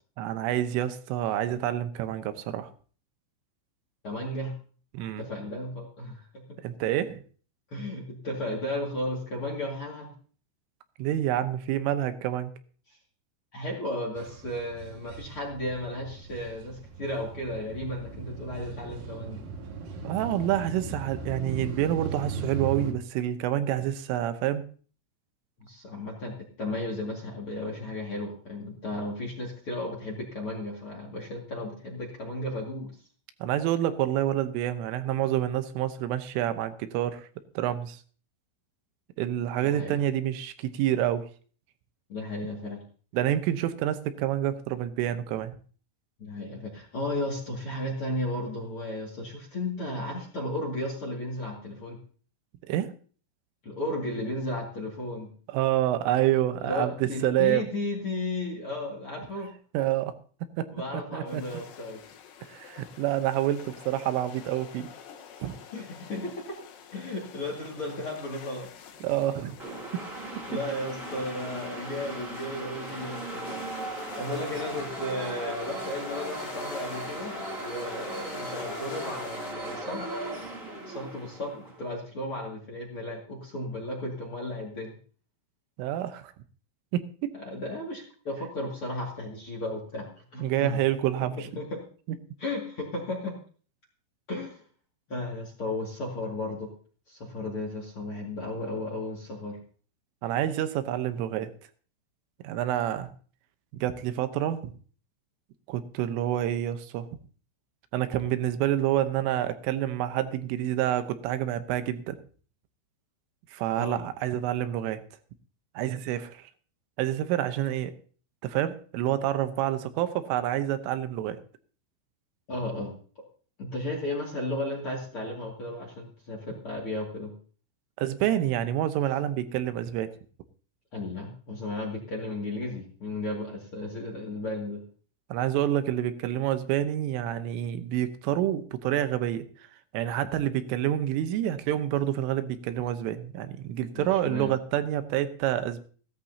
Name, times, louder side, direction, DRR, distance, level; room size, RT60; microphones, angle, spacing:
voice 1, 0.2-2.7 4.9-5.2 6.6-7.2 11.0-12.5 20.1-24.6 33.4-37.3 37.6-38.0 39.2-41.3 43.1-45.6 52.7-52.9 55.5-57.7 59.7-60.1 60.6-60.7 61.1-61.4 62.5-64.9 65.4-65.6 69.0-69.6 69.9-70.1 85.8-86.3 86.9-87.3 90.4-91.5 100.2-101.5 102.4-103.1 103.8-104.7 105.7-107.1 107.9-112.2 113.5-115.0 115.8-116.4 117.0-117.9 118.4-121.4 128.0-130.1 135.3-139.5 139.9-145.8, right 12 dB, 80° right, 10 dB, 3.5 m, -28 dB
voice 2, 4.0-4.6 5.2-6.6 7.7-10.1 12.9-13.0 13.5-19.4 25.6-33.0 39.6-40.0 42.1-42.8 46.2-52.0 53.6-55.3 56.6-59.5 60.7-62.0 65.7-66.6 66.9-68.7 70.4-73.4 74.1-80.1 80.9-85.0 87.3-90.8 91.2-91.8 92.4-93.4 94.3-94.6 95.1-96.7 97.1-99.6 113.8-114.0 122.5-122.9 123.6-127.3 130.9-134.8 143.9-144.5, left 1 dB, 40° left, 0 dB, 2.0 m, -34 dB
sound 1, 14.1-22.9, right 5 dB, 55° right, 2.9 m, -38 dB
sound 2, 61.3-79.5, left 8 dB, 70° left, 3.2 m, -47 dB
piranha rampe, 69.6-81.9, right 1 dB, 25° right, 2.0 m, -37 dB
16.5 x 14.5 x 2.8 m, 0.42 s
omnidirectional pair, 5.7 m